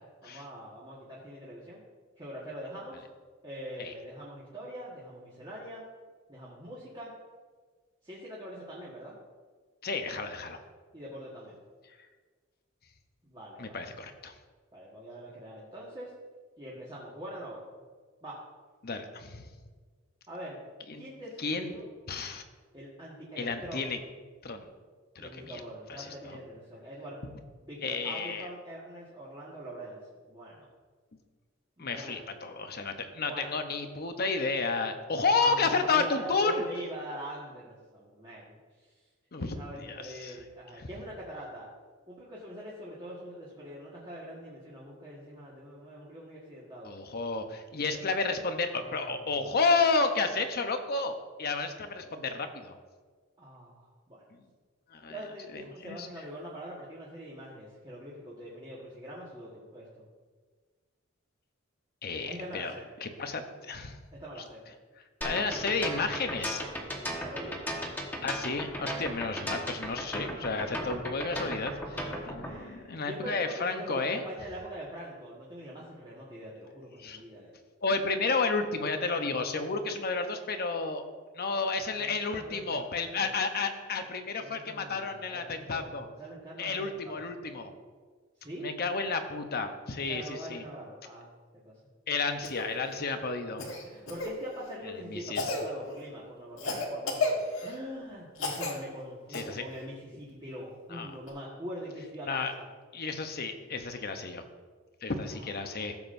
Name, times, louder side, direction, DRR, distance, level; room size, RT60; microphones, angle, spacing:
voice 1, 0.2-1.8 2.2-3.0 3.4-5.8 6.3-7.1 8.0-9.1 10.9-11.6 13.2-13.9 14.7-16.1 16.6-17.6 18.2-18.4 20.3-20.6 21.0-21.8 22.7-23.9 25.1-27.2 27.6-30.7 31.8-32.3 33.1-33.5 35.4-39.0 39.4-41.7 42.1-47.0 47.9-48.0 48.7-49.5 53.4-54.2 55.1-60.0 62.2-62.9 64.1-64.6 65.3-65.7 67.0-67.8 71.9-77.5 82.0-82.8 83.2-83.4 84.4-87.2 88.4-88.7 90.1-91.3 91.6-91.8 93.8-102.7 105.2-105.9, equal, 25° right, -6 dB, 1.7 m, -43 dB
voice 2, 9.8-10.6 13.6-14.3 18.8-19.4 20.9-21.0 21.4-21.7 22.1-22.4 23.4-24.0 24.4-24.6 25.2-25.6 25.9-26.4 27.8-28.5 31.8-36.6 39.3-39.6 39.8-40.3 40.8-40.9 46.8-52.8 54.9-55.2 55.5-56.1 62.0-62.7 63.0-64.0 65.2-66.6 68.2-71.7 72.3-74.2 77.0-77.2 77.8-81.0 81.4-86.1 86.6-87.7 88.6-90.6 92.1-93.6 95.1-95.5 99.3-99.6 100.9-101.2 102.3-102.5 102.9-104.4 105.0-105.9, left 4 dB, 50° left, 7 dB, 0.9 m, -31 dB
sound 1, 65.2-72.5, equal, 10° left, 1.3 m, -35 dB
Cough, 92.4-92.7 93.6-94.3 95.3-95.7 96.6-97.8 98.4-98.8 99.3-99.4 101.3-101.4, left 2 dB, 70° left, 1.5 m, -32 dB
15.5 x 7.3 x 2.7 m, 1.5 s
head